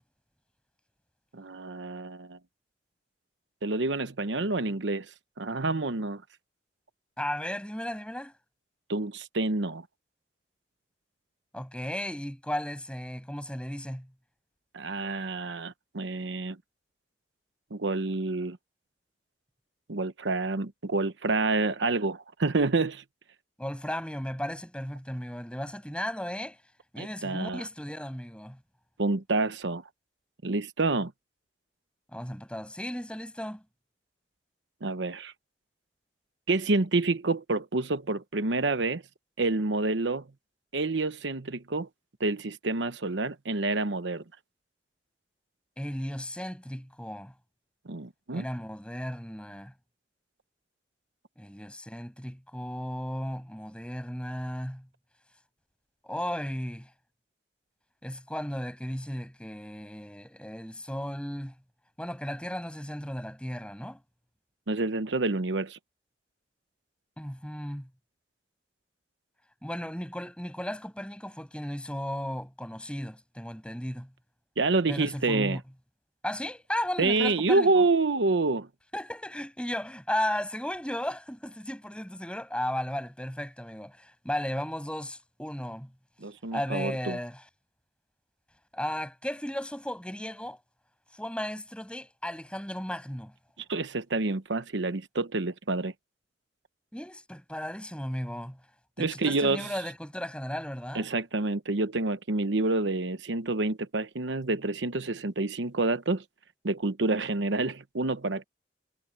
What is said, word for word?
Ah, ¿te lo digo en español o en inglés? Vámonos. A ver, dímela, dímela. Tungsteno. Ok, ¿y cuál es, eh, cómo se le dice? Ah, eh, Wol, Wolfram, Wolfra, algo. Wolframio, me parece perfecto, amigo. El de vas atinando, ¿eh? Ahí Vienes muy está. estudiado, amigo. Puntazo. ¿Listo? Vamos empatados. Sí, listo, listo. A ver. ¿Qué científico propuso por primera vez el modelo heliocéntrico del sistema solar en la era moderna? Heliocéntrico. Ujú. Era moderna. Heliocéntrico. Moderna. Hoy. Es cuando de que dice que el sol. Bueno, que la Tierra no es el centro de la Tierra, ¿no? No es el centro del universo. Ujú. Bueno, Nicol- Nicolás Copérnico fue quien lo hizo conocido, tengo entendido. Ya lo Pero ese fue muy... dijiste. ¿Ah, sí? Ah, bueno, Nicolás Sí, Copérnico. ¡yujú! Y yo, ah, según yo, no estoy cien por ciento seguro. Ah, vale, vale, perfecto, amigo. Vale, vamos dos uno. Dos, uno, A favor tú. ver, ah, ¿qué filósofo griego fue maestro de Alejandro Magno? Pues está bien fácil, Aristóteles, padre. Vienes preparadísimo, amigo. Te Es que chutaste un yo, libro de s- cultura general, ¿verdad? exactamente, yo tengo aquí mi libro de ciento veinte páginas de trescientos sesenta y cinco datos de cultura general, uno para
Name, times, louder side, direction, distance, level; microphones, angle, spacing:
voice 1, 1.3-2.4 3.6-5.1 5.4-6.2 8.9-9.9 14.7-16.6 17.7-18.6 19.9-23.0 27.0-27.6 29.0-29.8 30.4-31.1 34.8-35.3 36.5-39.0 39.4-40.3 40.7-41.9 42.2-44.2 47.9-48.4 64.7-65.8 74.6-75.6 77.0-78.7 86.2-87.2 93.7-95.9 99.0-99.7 100.9-106.2 106.6-108.4, right 3 dB, 80° right, 0.9 m, -28 dB
voice 2, 7.2-8.3 11.5-14.1 23.6-26.6 26.9-28.6 32.1-33.6 45.8-47.3 48.3-49.7 51.4-54.9 56.0-56.9 58.0-61.5 62.0-64.0 67.2-67.9 69.6-74.1 74.9-75.6 76.2-77.8 78.9-85.9 86.5-87.4 88.7-90.6 91.1-93.3 96.9-98.6 99.0-101.1, equal, 5° left, 7.1 m, -35 dB
head